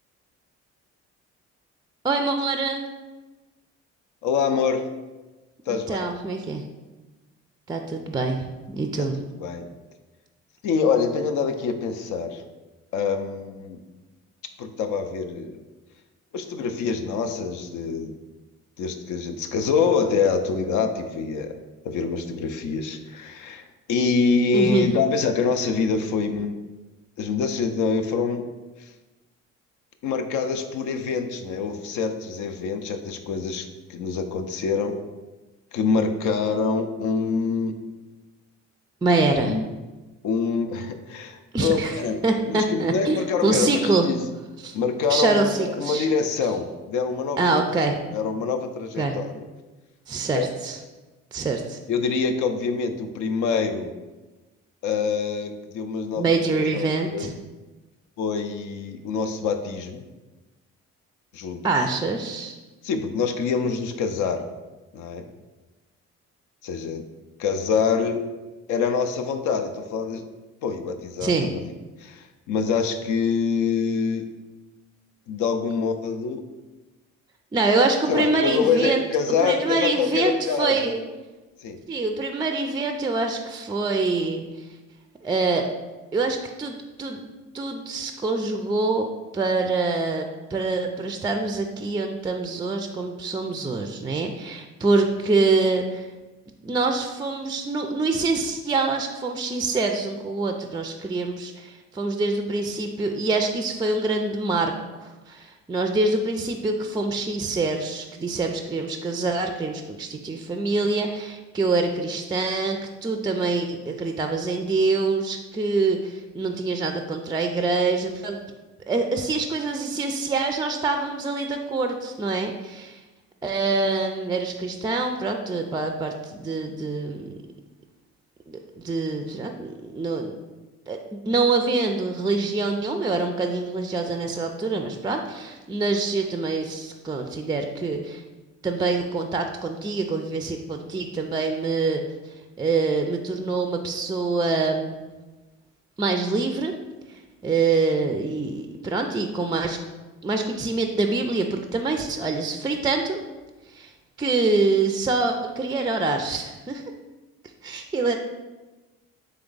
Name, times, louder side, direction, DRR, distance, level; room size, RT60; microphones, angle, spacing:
voice 1, 2.0-2.9 5.7-6.6 7.7-9.1 24.5-24.9 39.0-39.6 41.5-44.1 44.6-44.7 45.1-46.1 47.4-48.0 49.0-49.2 50.1-50.8 51.3-51.8 56.2-57.3 61.6-62.6 71.2-71.5 77.5-79.0 79.4-81.0 81.9-84.7 85.2-85.7 86.1-87.2 87.5-89.1 89.3-96.1 96.6-104.7 105.0-118.4 118.9-123.0 123.4-127.4 128.5-130.3 130.9-131.0 131.2-138.2 138.6-144.9 146.0-146.7 147.4-149.8 150.2-153.2 153.7-153.9 154.2-156.8 157.6-158.2, right 3 dB, 15° right, 5 dB, 0.3 m, -25 dB
voice 2, 4.2-4.8 5.7-6.1 9.3-9.7 10.6-12.4 12.9-13.8 14.6-15.6 16.3-18.2 18.8-21.6 21.8-26.5 27.2-28.4 28.8-28.9 30.0-35.0 35.7-37.7 39.4-39.7 40.2-44.2 44.7-47.6 47.9-49.4 50.3-50.5 51.9-53.9 54.8-56.4 56.7-57.3 58.2-60.0 61.3-61.6 62.8-64.4 64.9-65.2 66.6-67.1 67.4-68.2 68.7-70.2 70.6-71.6 72.0-74.2 75.3-76.4 78.1-81.0 81.6-81.8, left 5 dB, 65° left, 7 dB, 0.5 m, -25 dB
3.5 x 3.2 x 3.8 m, 1.2 s
supercardioid pair, 60°, 32 cm